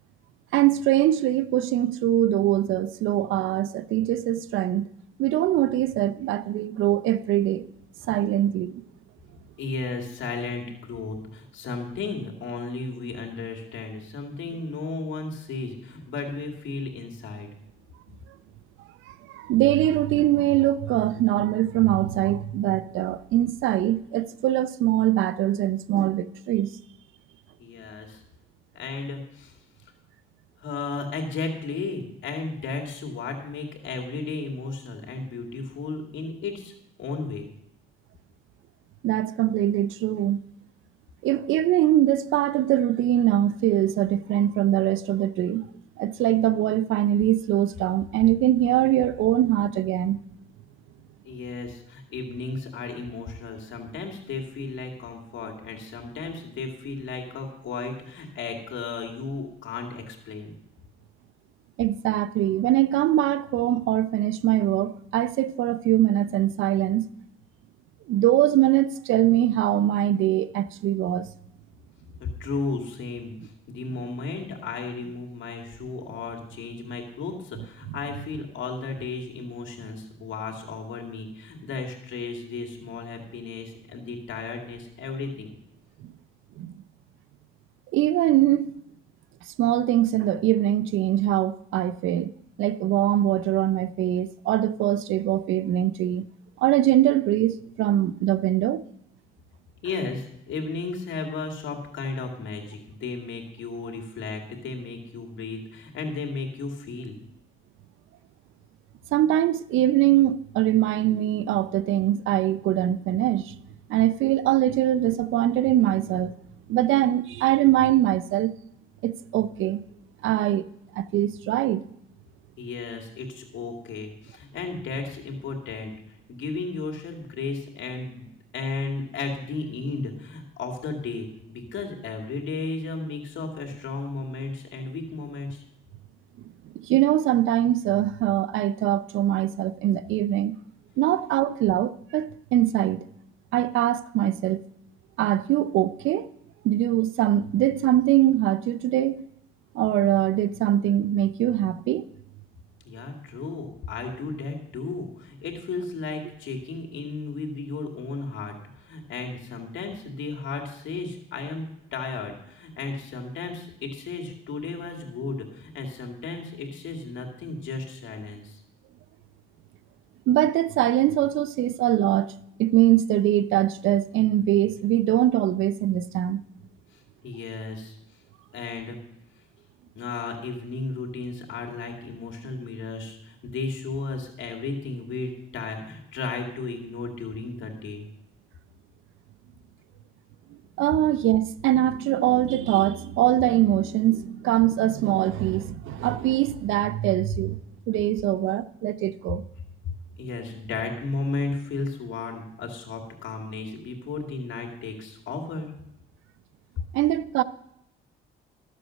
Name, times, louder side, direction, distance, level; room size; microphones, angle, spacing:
voice 1, 0.5-4.9 5.2-7.7 8.1-8.8 19.1-26.7 39.0-40.4 41.2-45.6 46.0-50.2 61.8-67.0 68.1-71.3 77.9-78.0 86.0-86.1 86.6-86.8 87.9-88.7 89.6-92.3 92.6-96.3 96.6-98.8 109.1-113.5 113.9-116.3 116.7-118.5 119.0-119.8 120.2-120.7 120.9-121.8 136.6-140.6 141.0-143.0 143.5-144.6 145.2-146.3 146.6-149.2 149.7-152.1 170.3-172.3 172.6-176.4 190.8-197.6 197.9-199.4 206.9-207.4, right 13 dB, 80° right, 0.6 m, -22 dB
voice 2, 9.6-17.5 27.6-28.2 28.7-29.5 30.6-36.7 37.0-37.5 51.2-60.5 72.2-85.5 99.8-107.2 122.6-125.9 126.3-128.3 128.5-135.6 152.8-161.6 161.9-168.6 176.9-178.0 178.5-179.0 179.9-188.1 200.2-205.7 206.8-206.9, left 4 dB, 75° left, 2.4 m, -34 dB
12.5 x 7.6 x 6.3 m
cardioid pair, 90°, 20 cm